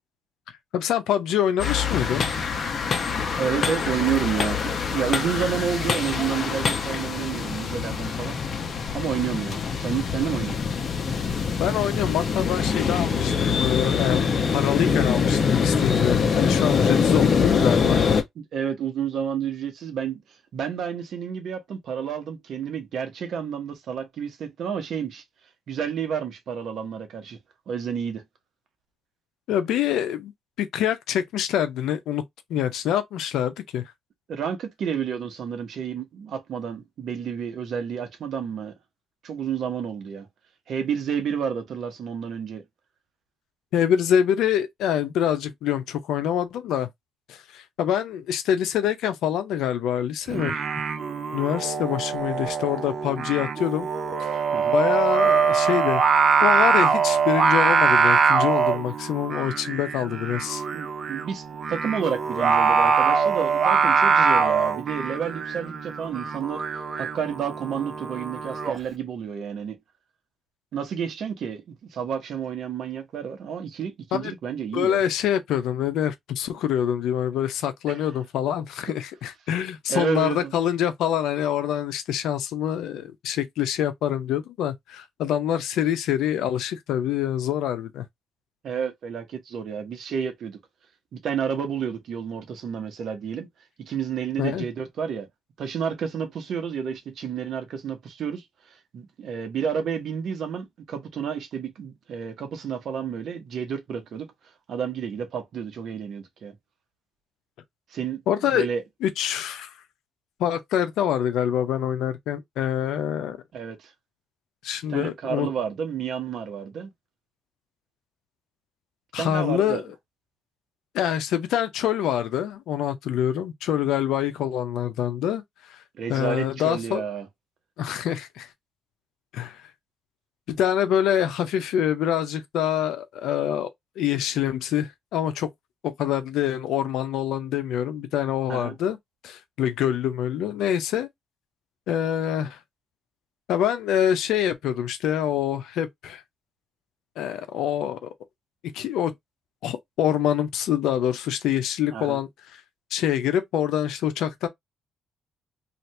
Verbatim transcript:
Abi sen P U B G oynamış mıydın? Evet, evet oynuyorum ya. Ya uzun zaman oldu. En azından biraz da oynamıyorum. Güzelerden falan. Ama oynuyorum ya. Sen, sen de mi oynuyorsun? Ben oynuyorum. Hatta ben şeyde almıştım. Yani paralıyken almıştım. İstediyorum. Yani şu an ücretsiz oldu galiba. Evet, uzun zamandır ücretsiz. Ben ben de aynı senin gibi yaptım. Paralı aldım. Kendimi gerçek anlamda salak gibi hissettim ama şeymiş. Güzelliği varmış paralı alanlara karşı. O yüzden iyiydi. Ya bir bir kıyak çekmişlerdi. Ne, unuttum gerçi. Ne yapmışlardı ki? Ranked girebiliyordun sanırım şeyi atmadan, belli bir özelliği açmadan mı? Çok uzun zaman oldu ya. H bir Z bir vardı, hatırlarsın ondan önce. H bir Z bir'i yani birazcık biliyorum. Çok oynamadım da. Ya ben işte lisedeyken falan da galiba lise mi? Üniversite başı mıydı işte orada P U B G'yi atıyordum. Bayağı şeydi. O var ya hiç birinci olamadım ya. İkinci oldum maksimum. O içimde kaldı biraz. Biz takım olarak birinci olduk arkadaşlar da zaten çok zor ya. Bir de level yükseldikçe falan insanlar Hakkari Dağ Komando Tugayı'ndaki askerler gibi oluyor yani. Hani nasıl geçeceksin ki? Sabah akşam oynayan manyaklar var ama ikilik, ikincilik bence iyi Böyle ya. şey yapıyordum. Ne der? Pusu kuruyordum diyeyim. Hani böyle saklanıyordum falan. Sonlarda Evet. kalınca falan hani oradan işte şansımı e, bir şekilde şey yaparım diyordum da adamlar seri seri alışık tabii. Yani zor harbiden. Evet, felaket zor ya. Biz şey yapıyorduk. Bir tane araba buluyorduk yolun ortasında mesela diyelim. İkimizin elinde de Ne? C dört var ya. Taşın arkasına pusuyoruz ya da işte çimlerin arkasına pusuyoruz. Ee, biri arabaya bindiği zaman kaputuna işte bir e, kapısına falan böyle C dört bırakıyorduk. Adam gide gide patlıyordu. Çok eğleniyorduk ya. Senin Orada böyle üç farklı harita vardı galiba ben oynarken. Ee, evet. Bir tane şimdi karlı o vardı. Myanmar vardı. Bir tane daha vardı. karlı yani işte bir tane çöl vardı. Onu hatırlıyorum. Çöl galiba ilk olanlardandı. Ee, Rezalet daha çöl sonra ya. bir tane böyle hafif e, birazcık daha e, yeşilimsi ama çok o kadar değil yani ormanlı olan demiyorum. Bir tane o Aha. vardı. Böyle göllü möllü. Neyse. E, ya ben e, şey yapıyordum işte o hep e, o iki o o- ormanımsı daha doğrusu işte yeşillik Aha. olan şeye girip oradan işte uçaktan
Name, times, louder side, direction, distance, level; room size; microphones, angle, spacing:
voice 1, 0.7-2.3 11.6-14.2 14.5-18.0 29.5-30.3 30.6-32.2 32.5-33.8 43.7-46.9 47.3-50.6 51.3-53.9 54.2-54.4 54.7-56.0 56.4-60.6 74.1-74.3 74.7-88.0 94.4-94.6 108.3-108.7 109.0-109.7 110.4-113.4 114.6-115.5 119.1-119.8 120.9-125.4 125.7-125.8 126.1-127.0 127.8-128.5 129.3-129.6 130.5-133.7 134.0-135.5 135.8-139.0 139.2-141.1 141.9-142.6 143.5-146.2 147.2-148.1 148.7-149.1 149.6-152.3 152.9-154.5, left 10 dB, 85° left, 0.6 m, -25 dB
sound 1, 1.6-18.2, left 6 dB, 50° left, 0.7 m, -24 dB
voice 2, 3.4-8.4 8.9-10.6 18.4-20.2 20.5-25.2 25.7-27.4 27.7-28.2 34.3-38.7 39.2-40.3 40.7-42.6 54.5-54.8 60.7-66.6 67.0-69.8 70.7-75.0 77.9-78.1 79.9-80.5 88.6-90.6 91.1-93.5 93.8-95.3 95.6-104.3 104.7-106.5 107.9-108.8 113.5-113.9 114.9-116.9 119.2-119.8 126.0-127.3 138.5-138.7 151.9-152.2, right 7 dB, 65° right, 1.0 m, -30 dB
Singing, 50.3-68.8, right 5 dB, 45° right, 0.5 m, -23 dB
2.8 x 2.5 x 3.1 m
cardioid pair, 90°, 0 cm